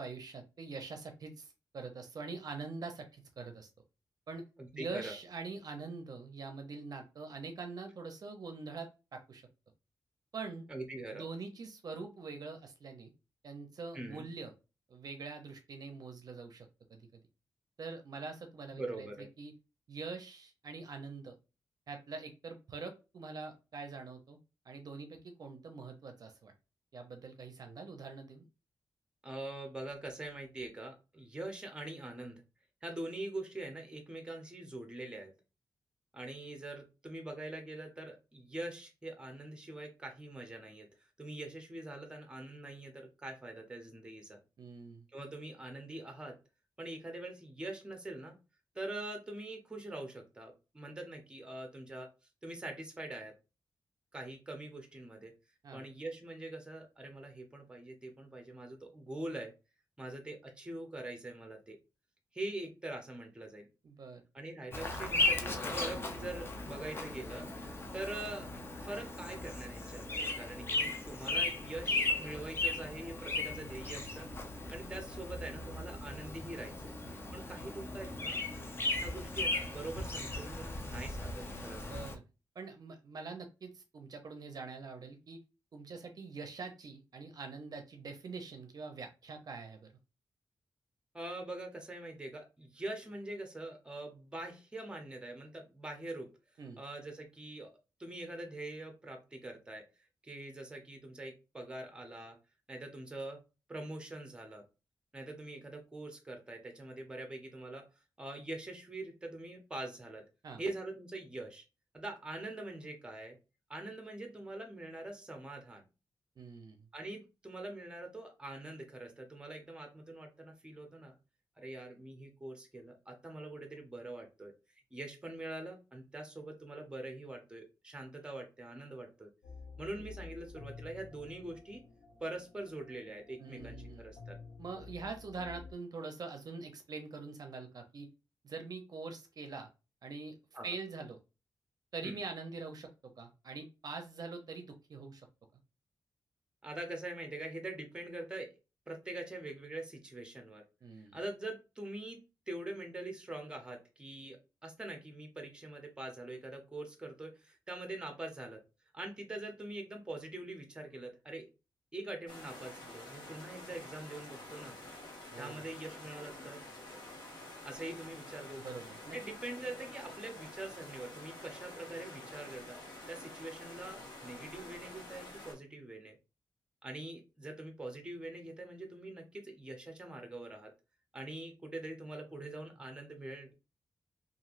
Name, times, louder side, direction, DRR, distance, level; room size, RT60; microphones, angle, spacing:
voice 1, 0.0-3.7 4.3-4.4 4.7-9.4 10.3-10.6 11.1-13.1 13.4-14.5 14.9-17.2 17.8-19.5 19.9-21.3 21.9-24.4 24.6-26.5 26.9-28.4 44.6-45.1 55.6-55.8 63.8-64.2 81.7-82.2 82.6-85.4 85.7-89.9 96.6-96.8 110.4-110.6 116.4-116.9 133.4-134.0 134.6-138.1 138.4-139.7 140.0-140.4 140.6-141.2 141.9-145.3 150.8-151.2 165.3-165.7 168.6-169.2, right 4 dB, 55° right, 6 dB, 0.5 m, -44 dB
voice 2, 4.6-5.1 10.7-11.2 13.9-14.3 18.7-19.3 29.2-32.4 32.8-35.3 36.1-40.9 41.2-44.4 45.1-46.4 46.8-48.3 48.7-52.1 52.4-53.4 54.1-55.3 55.7-59.5 60.0-61.8 62.3-63.7 64.3-68.5 68.8-74.3 74.7-78.5 79.0-81.8 91.1-96.3 96.8-97.7 98.0-99.8 100.2-102.4 102.7-103.4 103.7-104.6 105.1-107.9 108.2-110.2 110.6-111.6 111.9-113.4 113.7-115.8 116.9-121.1 121.6-124.5 124.9-129.3 129.8-131.8 132.2-134.4 140.5-140.7 142.0-142.2 146.6-148.5 148.9-150.6 151.1-152.2 152.5-158.6 158.9-161.5 161.9-164.8 165.4-166.6 167.6-168.7 169.1-172.8 173.1-176.2 176.8-180.7 181.1-183.5, right 2 dB, 10° right, 4 dB, 0.6 m, -44 dB
Bird vocalization bird call bird song, 64.7-82.1, left 2 dB, 30° left, 0.5 m, -37 dB
On hold, 129.4-135.7, left 4 dB, 85° left, 0.7 m, -51 dB
sound 1, 162.3-175.5, left 1 dB, 70° left, 1.3 m, -49 dB
3.1 x 2.5 x 2.4 m, 0.29 s
wide cardioid pair, 145°, 8 cm